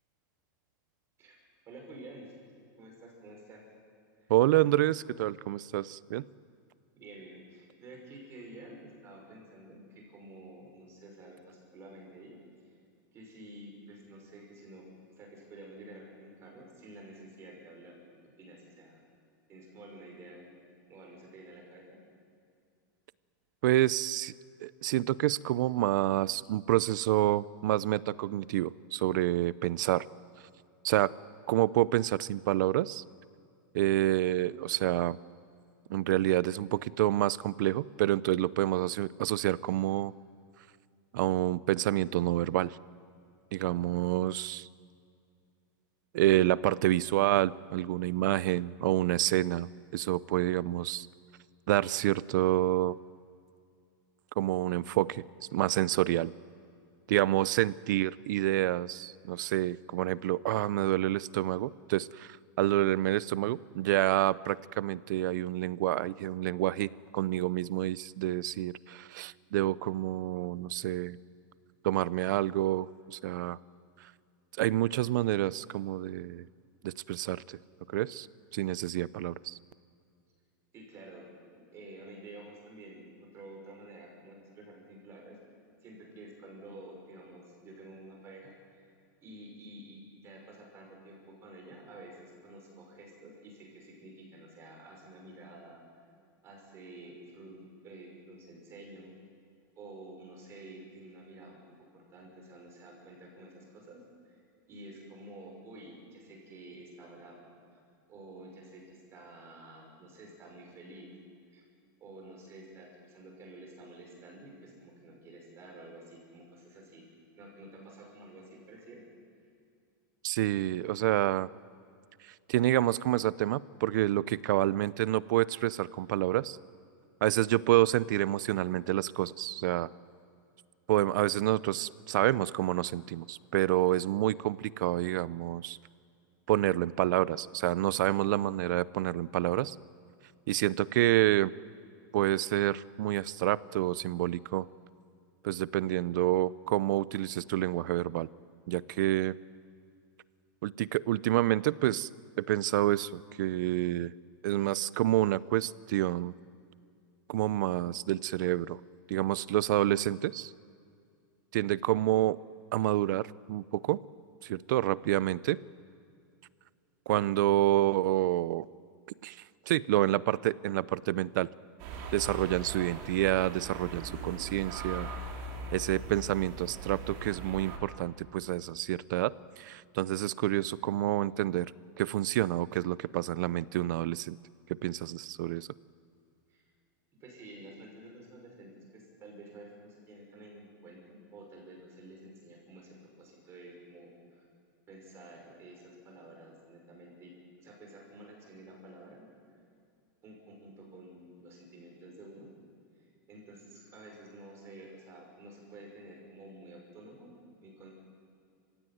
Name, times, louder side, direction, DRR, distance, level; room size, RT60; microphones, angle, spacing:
voice 1, 1.7-2.3 2.8-3.6 4.2-4.3 7.0-12.4 12.6-12.7 13.1-14.8 15.2-17.9 18.4-19.0 19.5-20.6 20.9-22.0 80.7-81.3 81.7-85.4 85.8-88.9 89.2-95.8 96.4-99.1 99.8-101.6 101.9-104.4 104.7-107.8 108.1-111.1 111.5-111.6 112.0-117.1 117.3-119.0 186.5-186.6 187.2-194.5 194.9-197.3 197.6-199.3 200.2-202.5 203.0-207.3 207.6-207.9, right 2 dB, 25° right, 0 dB, 6.0 m, -50 dB
voice 2, 4.3-6.2 23.6-24.3 24.6-30.0 30.8-31.1 31.5-33.0 33.7-35.2 35.9-40.1 41.1-42.8 43.5-44.7 46.1-51.1 51.7-53.0 54.4-55.2 55.5-56.3 57.1-71.2 71.8-73.6 74.6-76.5 76.8-77.6 77.9-78.3 78.5-79.6 120.2-121.5 122.5-126.6 127.2-129.9 130.9-135.8 136.5-139.8 140.5-141.5 142.1-144.7 145.4-148.3 148.7-149.3 150.6-152.1 152.4-154.1 154.4-156.3 157.3-158.8 159.1-160.5 161.5-162.4 162.7-164.0 164.4-165.6 167.1-168.7 169.2-169.4 169.7-171.5 172.1-175.1 175.7-181.7 182.0-184.4 184.8-185.7, right 15 dB, 65° right, 20 dB, 0.6 m, -28 dB
sound 1, 171.8-177.8, right 3 dB, 45° right, 3.3 m, -40 dB
27.5 x 16.0 x 9.4 m, 2.3 s
supercardioid pair, 165°, 11 cm